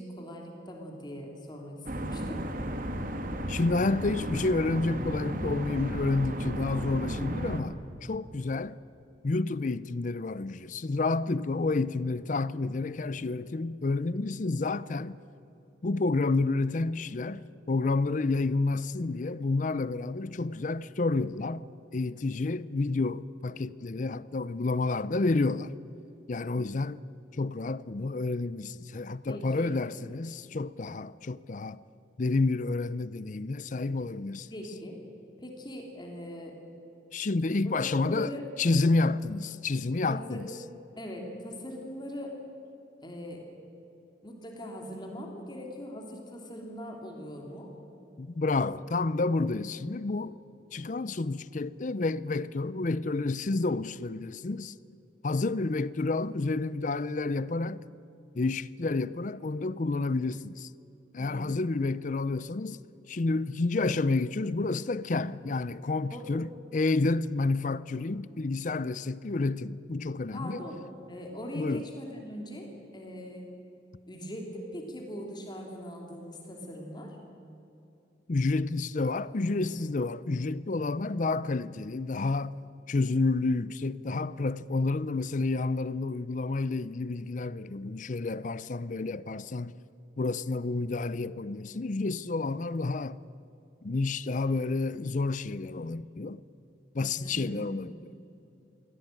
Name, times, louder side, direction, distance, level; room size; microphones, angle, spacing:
voice 1, 0.0-2.4 29.3-29.7 34.5-35.0 35.4-36.6 37.6-38.5 40.1-40.5 41.0-42.3 43.0-43.5 44.2-47.7 61.2-61.5 66.1-66.3 70.3-70.8 71.1-73.5 74.1-77.2 97.2-97.6, equal, 25° left, 2.9 m, -41 dB
sound 1, 1.9-7.6, right 1 dB, 45° right, 1.7 m, -34 dB
voice 2, 3.5-8.8 9.2-15.2 15.8-21.6 21.9-25.7 26.3-27.0 27.3-31.8 32.2-34.5 37.1-38.3 38.6-40.5 48.2-50.4 50.7-54.7 55.2-57.8 58.3-60.7 61.1-62.8 63.1-70.6 71.6-71.8 78.3-82.6 82.9-89.8 90.2-93.2 93.8-96.4 96.9-98.1, left 3 dB, 45° left, 0.5 m, -30 dB
24.0 x 16.5 x 9.0 m
head